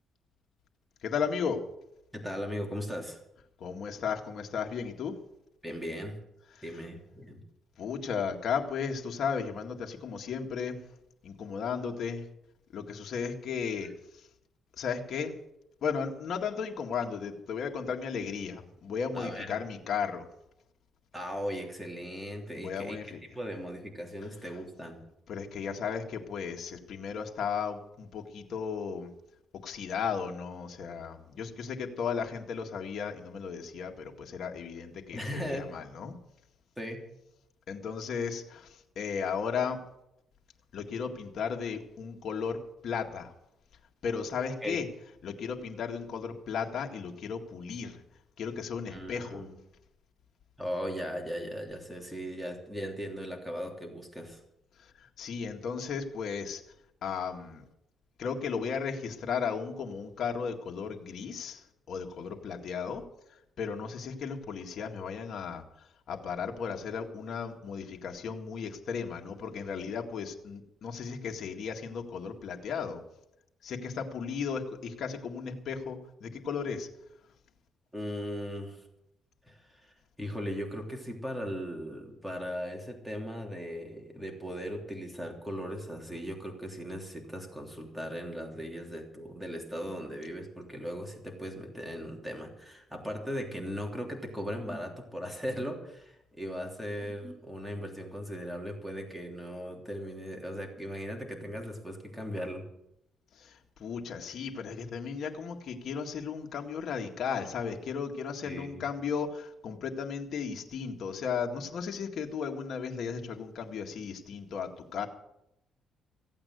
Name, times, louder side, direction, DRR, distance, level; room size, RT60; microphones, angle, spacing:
voice 1, 1.0-1.6 3.6-5.2 7.8-10.8 11.2-12.2 12.7-13.9 14.8-15.3 15.8-20.3 22.6-23.2 25.3-29.1 29.6-36.1 37.7-39.8 40.7-43.3 44.0-44.9 45.2-48.0 48.4-49.4 55.0-56.6 57.0-57.6 58.2-63.0 63.6-65.6 66.1-73.0 73.6-76.9 103.4-115.1, left 6 dB, 65° left, 2 dB, 1.9 m, -35 dB
voice 2, 2.1-3.2 5.6-6.2 6.6-7.4 19.1-19.5 21.1-25.0 35.1-35.7 36.8-37.0 44.6-44.8 48.9-49.5 50.6-54.4 77.9-78.8 79.5-79.9 80.2-102.6 108.4-108.8, equal, ahead, 1 dB, 3.2 m, -38 dB
16.0 x 8.8 x 8.0 m, 0.83 s
cardioid pair, 90°, 0 cm